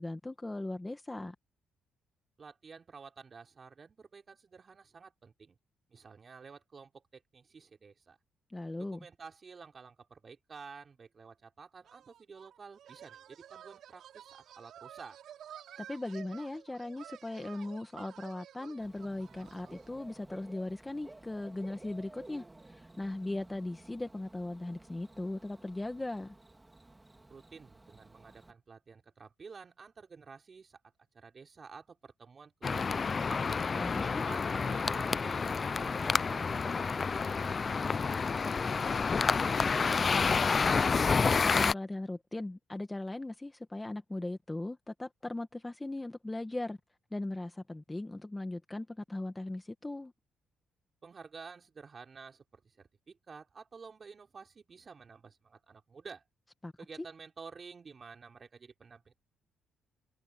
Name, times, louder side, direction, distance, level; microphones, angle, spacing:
voice 1, 0.0-1.4 8.5-9.0 15.9-26.4 33.7-34.3 41.2-46.8 47.1-50.1 56.6-56.7, left 2 dB, 15° left, 1.9 m, -38 dB
voice 2, 2.4-5.6 5.9-8.2 8.9-15.2 27.3-30.8 31.1-33.4 34.0-40.5 51.0-56.2 56.8-59.2, right 5 dB, 40° right, 4.2 m, -51 dB
sound 1, 11.8-20.0, right 10 dB, 70° right, 5.8 m, -52 dB
Bird / Cricket, 18.8-28.5, right 2 dB, 15° right, 3.6 m, -55 dB
sound 2, 32.6-41.7, left 5 dB, 35° left, 0.5 m, -29 dB
cardioid pair, 90°, 0 cm